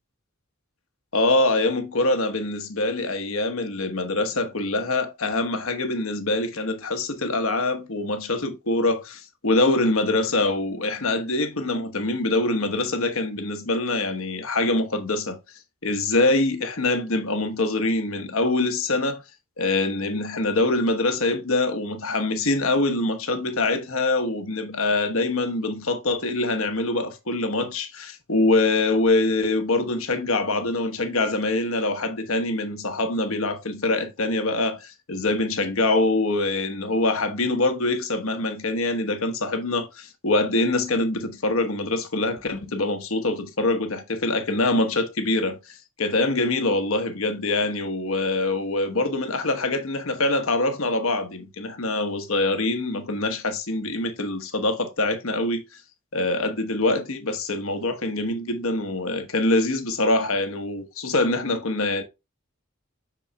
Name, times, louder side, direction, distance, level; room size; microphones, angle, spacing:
voice 1, 1.1-15.4 15.8-19.2 19.6-55.6 56.1-62.0, left 2 dB, 75° left, 1.2 m, -24 dB
7.0 x 6.2 x 2.3 m
head